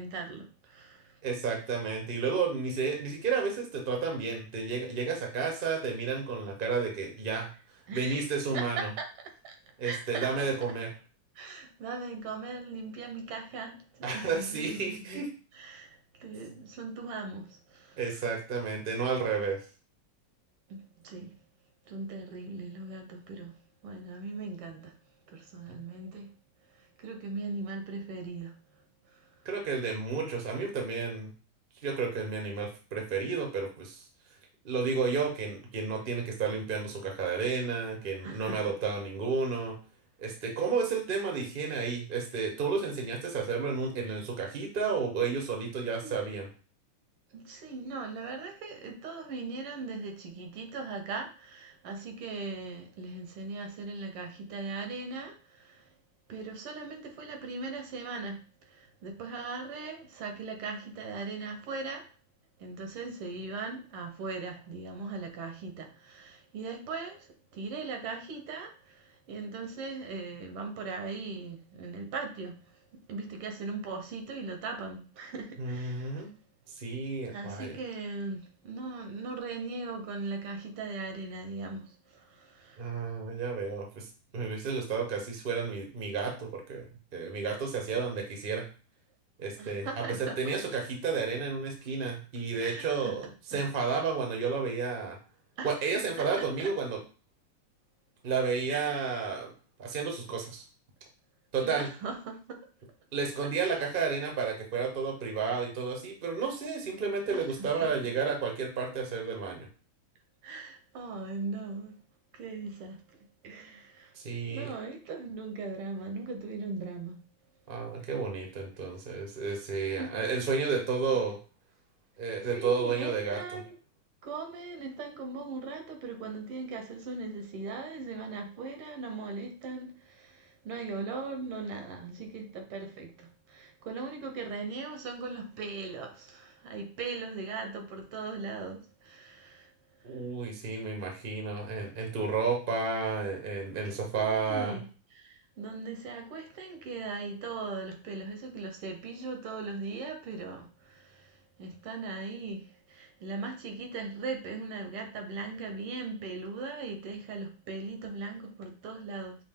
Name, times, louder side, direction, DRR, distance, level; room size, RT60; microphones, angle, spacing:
voice 1, 0.0-1.0 7.9-8.2 8.5-8.6 9.0-9.1 9.4-9.5 9.8-10.3 11.4-13.8 14.1-15.2 15.6-15.9 16.2-17.9 20.7-21.3 21.9-23.5 23.8-24.9 25.3-26.3 27.0-28.5 38.2-38.6 46.0-46.2 47.3-55.3 56.3-58.4 59.0-62.1 62.6-67.3 67.5-68.7 69.3-72.6 73.1-76.1 77.3-81.9 82.6-82.8 89.6-90.4 92.6-93.1 93.5-93.6 95.6-95.7 96.2-96.3 96.6-96.7 98.7-99.1 101.6-102.4 103.7-103.8 107.3-107.4 107.8-107.9 110.4-112.0 112.3-113.0 113.4-114.1 114.5-117.2 120.0-120.2 122.5-123.7 124.2-129.9 130.2-139.7 144.1-144.8 145.2-145.3 145.6-151.0 151.6-152.6 152.9-159.4, right 4 dB, 80° right, 4 dB, 1.8 m, -39 dB
voice 2, 1.2-7.5 7.9-8.9 9.8-10.9 14.0-15.3 18.0-19.6 25.7-25.8 29.4-31.3 31.8-34.0 34.6-39.7 40.2-46.5 75.6-76.3 76.8-77.8 82.8-84.1 84.3-86.9 87.1-88.6 89.4-95.2 95.6-97.0 98.2-99.5 99.8-100.6 101.5-101.9 103.1-109.7 114.1-114.7 117.7-121.4 122.2-123.6 140.0-144.8, right 5 dB, 45° right, 1 dB, 0.6 m, -32 dB
6.1 x 2.4 x 3.6 m, 0.37 s
omnidirectional pair, 2.4 m